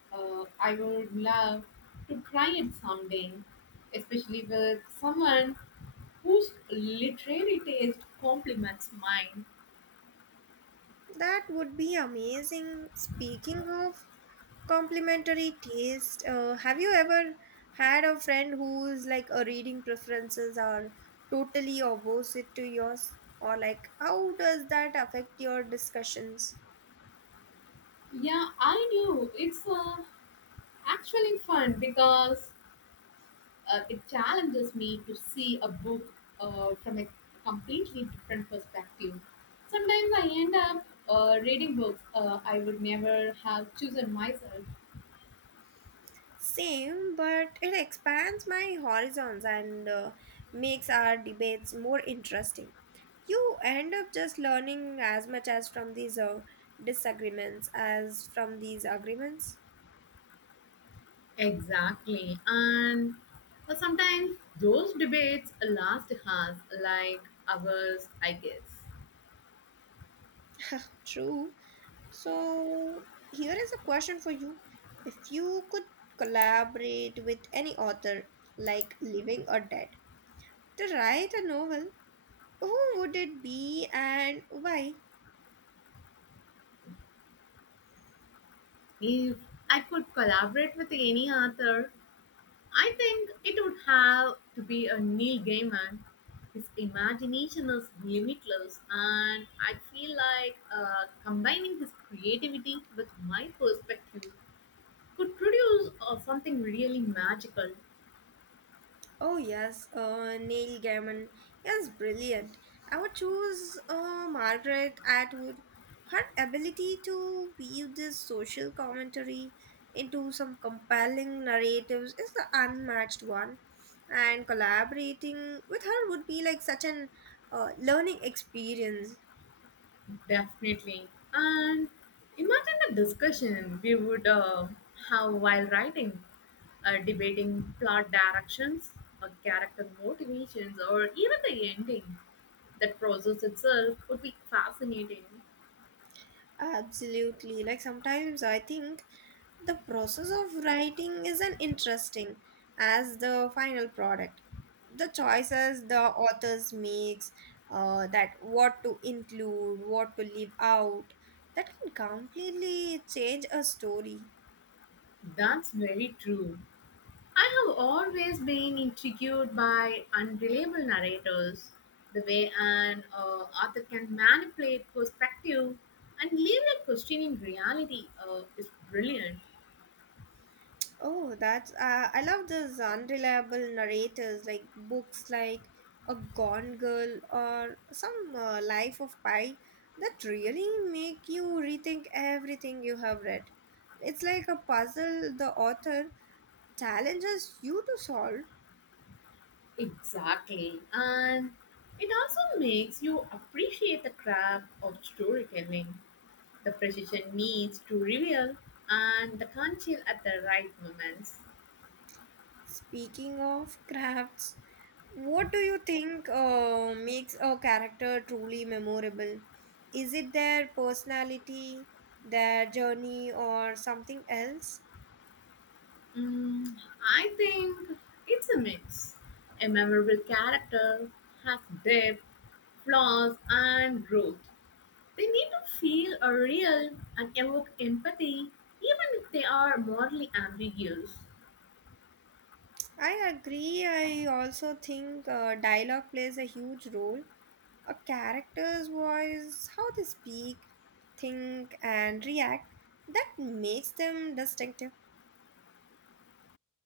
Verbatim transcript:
Uh, I would love to try it someday, especially with someone whose literary taste complements mine. That would be amazing. Speaking of complementary taste, uh, have you ever had a friend whose like a reading preferences are totally opposite to yours? Or like how does that affect your discussions? Yeah, I do. It's uh, actually fun because uh, it challenges me to see a book uh, from a completely different perspective. Sometimes I end up uh, reading books uh, I would never have chosen myself. Same, but it expands my horizons and uh, makes our debates more interesting. You end up just learning as much as from these uh, disagreements as from these agreements. Exactly. And uh, sometimes those debates last hours, like hours, I guess. True. So, here is a question for you. If you could collaborate with any author, like living or dead, to write a novel, who would it be and why? If I could collaborate with any author, I think it would have to be a Neil Gaiman. His imagination is limitless, and I feel like uh, combining his creativity with my perspective could produce uh, something really magical. Oh yes, uh, Neil Gaiman is brilliant. I would choose uh, Margaret Atwood. Her ability to weave this social commentary into some compelling narratives is the unmatched one. And collaborating with her would be like such an uh, learning experience. Definitely. And imagine the discussion we would uh, have while writing, uh, debating plot directions, or character motivations, or even the ending. That process itself would be fascinating. Absolutely. Like sometimes I think the process of writing isn't interesting as the final product. The choices the authors makes, uh, that what to include, what to leave out, that can completely change a story. That's very true. I have always been intrigued by unreliable narrators, the way an uh, author can manipulate perspective and leave a questioning reality uh, is brilliant. Oh, that's uh, I love those unreliable narrators like books like A Gone Girl or some uh, Life of Pi that really make you rethink everything you have read. It's like a puzzle the author challenges you to solve. Exactly. And it also makes you appreciate the craft of storytelling, the precision needs to reveal, and the conceal at the right moments. Speaking of crafts, what do you think uh, makes a character truly memorable? Is it their personality, their journey, or something else? Mm, I think it's a mix. A memorable character has depth, flaws, and growth. They need to feel a real and evoke empathy, even if they are morally ambiguous. I agree. I also think uh, dialogue plays a huge role. A character's voice, how they speak, think, and react, that makes them distinctive.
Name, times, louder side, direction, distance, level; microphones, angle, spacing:
voice 1, 0.1-1.6 2.1-3.4 3.9-5.5 6.2-7.9 8.2-9.4 13.5-13.6 28.1-30.0 30.8-32.4 33.7-36.1 36.4-37.1 37.5-39.2 39.7-40.8 41.1-44.6 61.4-63.2 63.7-67.2 67.5-68.6 89.0-89.4 89.7-91.9 92.7-96.0 96.8-104.0 105.2-107.7 130.1-131.1 131.3-131.9 132.4-134.7 135.0-136.2 136.8-138.8 139.4-142.2 142.8-145.2 165.4-166.6 167.4-171.6 172.1-175.8 176.2-178.7 178.9-179.4 199.8-201.5 202.0-203.3 203.5-205.9 206.7-208.6 208.9-211.1 226.2-226.7 227.0-227.9 228.3-228.8 229.6-231.1 231.4-232.2 232.9-234.4 235.2-238.5 238.8-241.1, left 6 dB, 55° left, 0.8 m, -29 dB
voice 2, 11.1-12.9 13.2-14.0 14.7-17.5 17.7-20.9 21.3-23.1 23.4-26.5 46.4-52.7 53.3-56.4 56.8-59.5 70.6-71.5 72.1-73.0 73.3-74.6 75.1-75.9 76.2-78.3 78.6-79.9 80.8-81.9 82.6-85.0 109.2-111.3 111.6-112.6 112.9-115.6 116.1-119.5 119.9-123.6 124.1-129.2 146.2-146.3 146.6-149.2 149.6-152.4 152.8-154.3 154.9-161.1 161.6-164.3 180.8-185.6 186.1-189.6 190.0-193.4 194.0-196.1 196.8-198.5 212.9-214.5 215.1-219.4 219.9-221.8 222.2-224.8 243.0-247.2 247.9-250.5 251.2-252.7 253.1-254.9, right 6 dB, 45° right, 0.6 m, -32 dB
head